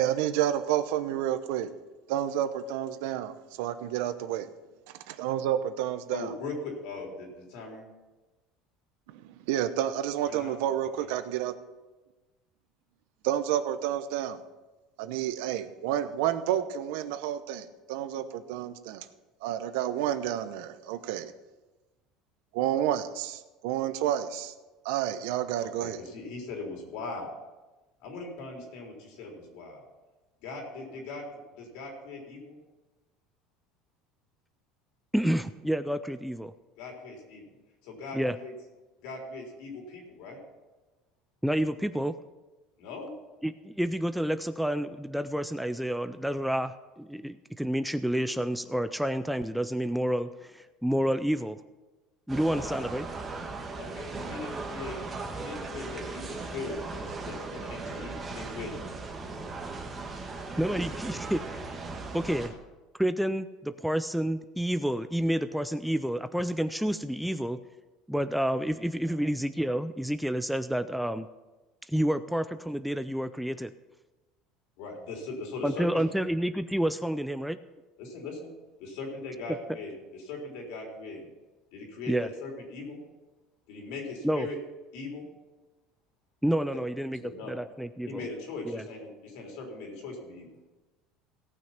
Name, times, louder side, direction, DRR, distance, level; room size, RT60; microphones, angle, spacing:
voice 1, 0.0-1.7 2.1-4.5 4.9-6.3 9.1-11.5 13.2-14.4 15.0-19.1 19.4-21.3 22.5-24.5 24.8-26.0, right 11 dB, 80° right, 11 dB, 0.9 m, -30 dB
voice 2, 6.1-7.8 10.2-10.6 11.0-11.1 25.6-27.3 28.0-29.9 30.4-31.2 31.5-32.6 36.8-37.4 37.8-38.5 39.0-40.4 42.8-43.1 52.5-52.9 53.8-55.0 55.4-58.9 62.2-62.4 69.1-69.2 74.8-76.0 78.0-78.5 78.8-81.3 81.7-83.0 83.7-84.6 84.9-85.3 87.1-87.5 88.1-90.5, left 3 dB, 75° left, 0 dB, 3.8 m, -40 dB
voice 3, 35.1-36.5 38.1-38.4 41.4-42.2 43.4-51.6 52.3-53.1 60.6-61.6 62.1-62.5 63.0-67.6 68.1-71.3 71.9-73.7 75.6-77.6 82.1-82.3 84.2-84.5 86.4-87.2 87.5-88.2 88.6-88.8, equal, ahead, 11 dB, 0.4 m, -29 dB
Thailand Bangkok airport baggage claim busy activity, 52.3-62.5, right 3 dB, 20° right, 1.6 m, -38 dB
17.5 x 6.2 x 5.8 m, 1.2 s
cardioid pair, 140°, 0 cm